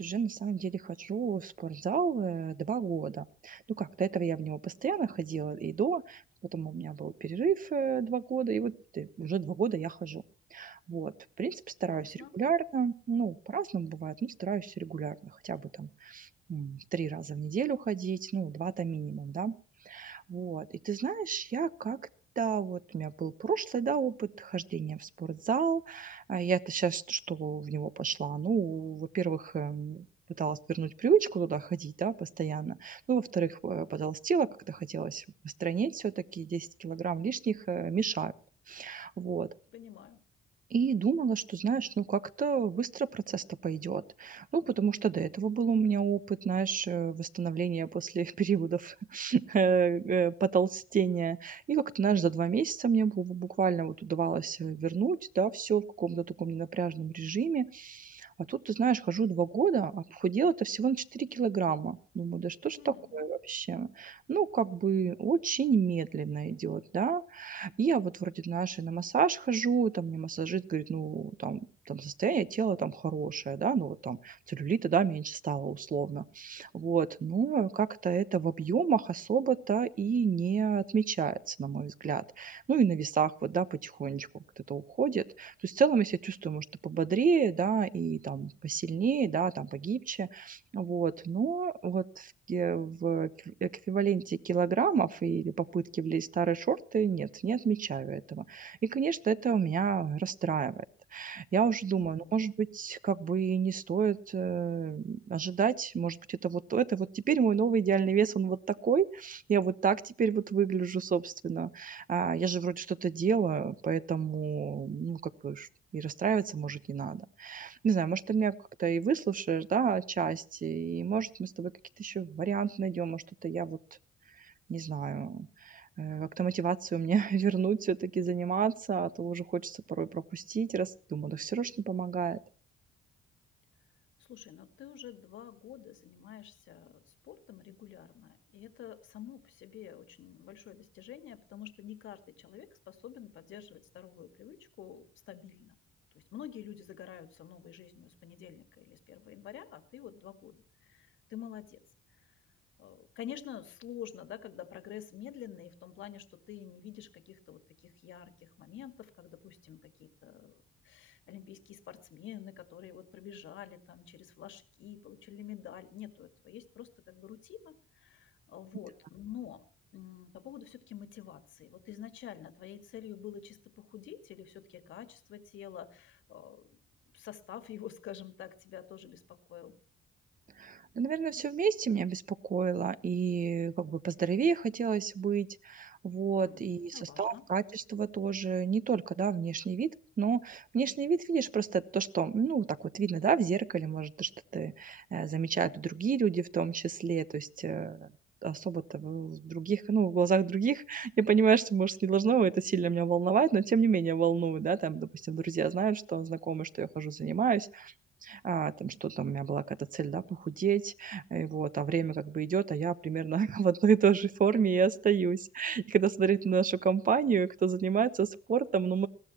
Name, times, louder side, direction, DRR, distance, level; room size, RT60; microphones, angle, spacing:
voice 1, 0.0-6.2 6.5-10.2 10.5-19.5 19.8-22.0 22.4-30.1 30.4-38.3 38.7-39.5 40.7-84.3 84.6-100.8 101.1-121.7 122.0-123.8 124.4-132.4 180.6-189.9 190.2-198.1 198.4-207.9 208.2-219.1, right 6 dB, 45° right, 14 dB, 1.1 m, -30 dB
voice 2, 11.9-12.3 39.7-40.2 62.7-63.3 101.9-102.3 134.2-145.8 146.1-151.8 152.8-169.6 169.9-176.8 177.1-179.7 186.4-187.4, left 10 dB, 75° left, 8 dB, 2.1 m, -48 dB
20.0 x 15.5 x 3.0 m, 0.40 s
cardioid pair, 90°, 20 cm